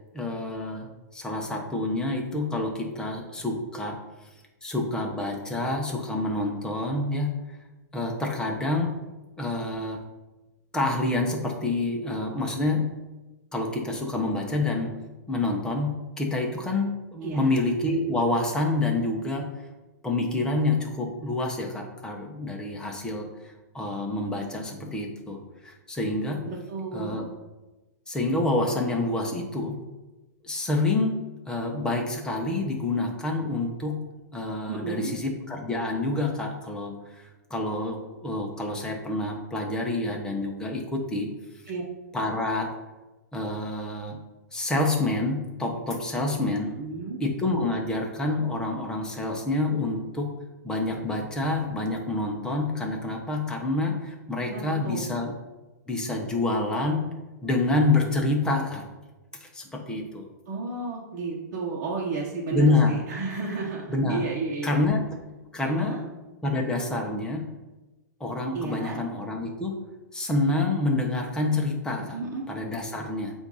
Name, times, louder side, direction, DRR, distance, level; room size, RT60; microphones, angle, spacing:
voice 1, 0.1-4.0 4.6-7.3 7.9-8.9 9.4-10.0 10.7-12.9 13.5-14.9 15.3-19.5 20.0-25.4 25.6-26.4 26.9-27.2 28.1-29.8 30.4-31.2 31.5-34.0 34.3-41.3 42.1-42.7 43.3-44.2 44.5-46.7 47.2-50.3 50.6-55.3 55.9-57.1 57.4-58.8 59.4-60.3 62.5-62.9 63.9-64.2 64.6-65.0 65.5-66.0 66.4-67.4 68.2-69.7 70.1-72.2 72.5-73.3, left 2 dB, 10° left, 0 dB, 1.0 m, -27 dB
voice 2, 17.2-17.6 26.5-27.3 34.7-35.1 41.7-41.8 46.8-47.2 54.5-55.1 60.5-64.9 65.8-66.1 68.5-69.0 72.1-72.5, right 4 dB, 45° right, -5 dB, 1.2 m, -32 dB
8.0 x 2.7 x 5.5 m, 1.1 s
hypercardioid pair, 140°, 9 cm